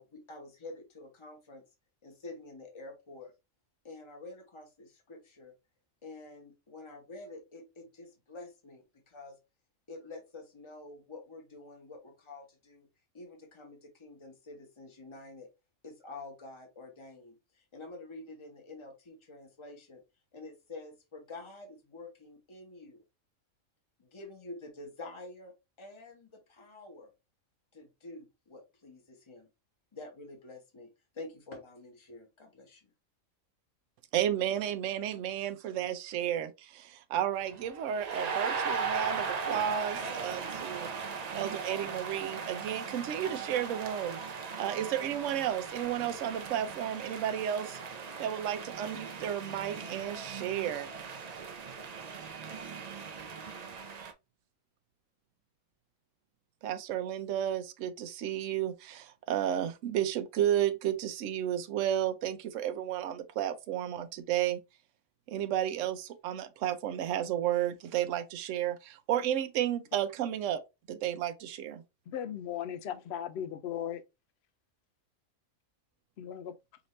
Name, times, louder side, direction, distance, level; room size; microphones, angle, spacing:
voice 1, 0.0-1.6 2.0-3.3 3.8-5.5 6.0-9.4 9.9-12.9 13.1-15.5 15.8-20.0 20.3-23.0 24.0-27.1 27.7-29.5 29.9-32.9, left 2 dB, 20° left, 1.1 m, -48 dB
voice 2, 34.1-40.9 41.3-47.8 48.2-50.9 56.6-64.6 65.3-70.6 70.9-71.8, right 11 dB, 65° right, 0.9 m, -32 dB
sound 1, 37.4-54.1, right 5 dB, 85° right, 0.3 m, -38 dB
voice 3, 72.1-74.0 76.2-76.5, left 10 dB, 65° left, 0.6 m, -37 dB
5.0 x 2.7 x 3.1 m
omnidirectional pair, 1.5 m